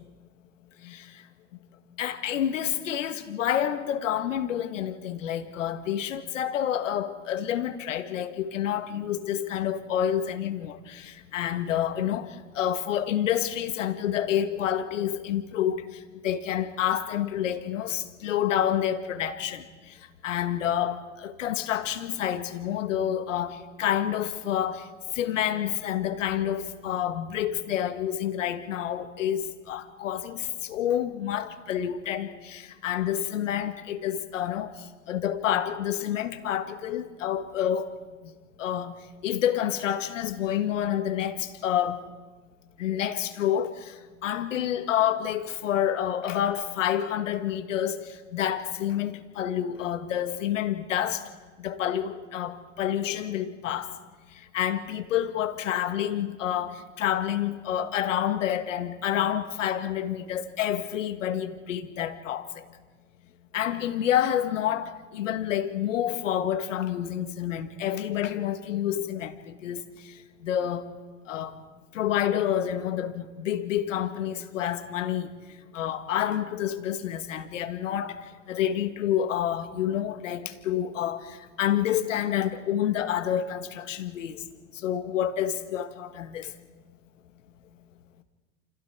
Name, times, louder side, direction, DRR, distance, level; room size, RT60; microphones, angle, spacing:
voice 1, 0.8-1.2 2.0-24.9 25.1-37.9 38.2-38.3 38.6-38.9 39.2-42.0 42.8-51.2 51.6-54.0 54.3-62.7 63.5-70.9 71.3-71.6 71.9-75.3 75.7-78.2 78.5-84.4 84.7-86.5, left 10 dB, 75° left, 10 dB, 1.6 m, -28 dB
28.5 x 26.0 x 4.7 m, 1.3 s
hypercardioid pair, 85°, 38 cm